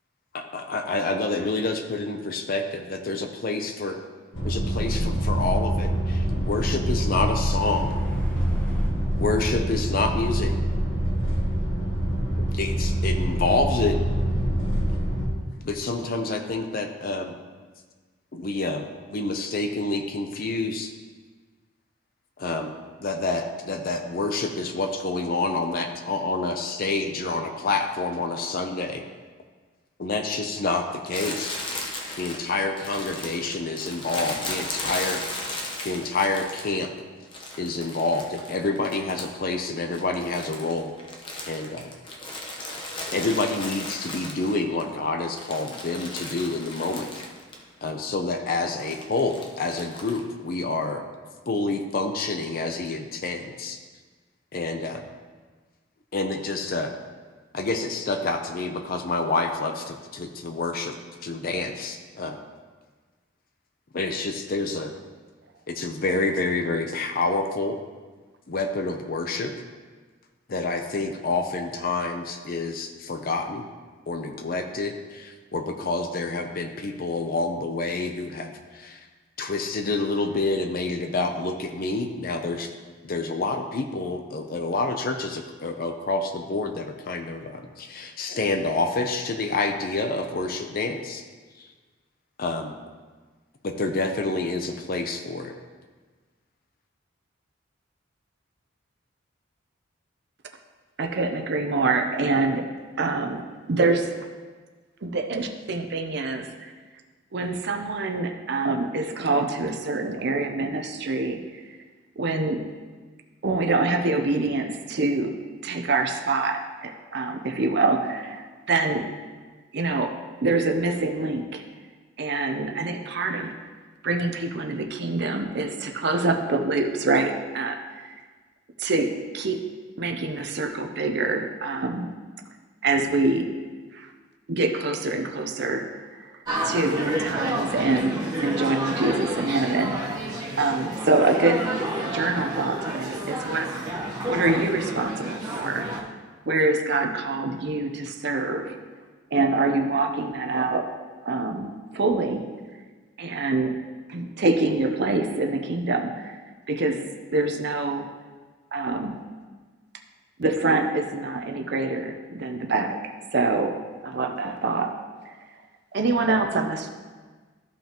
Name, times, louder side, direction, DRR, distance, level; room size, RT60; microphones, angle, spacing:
voice 1, 0.3-4.0 4.4-8.0 9.2-10.5 12.5-14.0 15.6-17.3 18.3-20.9 22.4-22.7 23.0-29.0 30.0-31.6 32.2-35.2 35.8-36.9 37.6-40.9 41.5-41.9 43.1-47.1 47.8-51.0 51.5-53.8 54.5-55.1 56.1-56.9 57.5-61.0 61.2-62.4 63.9-64.9 65.7-67.8 68.5-69.5 70.5-73.7 74.1-79.1 79.4-82.7 83.0-91.2 91.6-91.7 92.4-92.7 93.6-95.5, left 3 dB, 50° left, 6 dB, 0.6 m, -28 dB
sound 1, 4.3-15.3, right 1 dB, 75° left, 1.8 m, -25 dB
voice 2, 7.5-8.9, equal, 10° left, -3 dB, 1.3 m, -40 dB
Crumpling crinkling, 31.1-36.9 37.3-39.5 39.8-44.8 45.2-47.6 47.9-48.0 48.8-50.2, left 1 dB, 25° left, 0.9 m, -36 dB
voice 3, 101.0-102.6 103.0-103.4 103.7-104.1 105.0-106.7 107.3-111.4 112.2-112.6 113.4-115.3 115.6-119.0 119.7-120.1 120.4-121.6 122.2-123.5 124.0-128.0 128.8-129.6 130.0-132.1 132.8-133.5 133.9-134.1 134.5-135.8 136.6-140.3 140.6-141.6 142.1-143.7 144.3-145.9 146.5-148.7 149.3-150.9 151.2-152.4 153.2-153.7 154.1-156.4 156.7-157.0 157.3-158.1 158.7-159.2 160.4-163.0 163.3-163.8 164.0-164.9 165.9-166.9, right 3 dB, 55° right, 5 dB, 0.6 m, -25 dB
sound 2, 136.5-146.0, right 1 dB, 20° right, 1.1 m, -30 dB
13.5 x 5.6 x 3.0 m, 1.4 s
head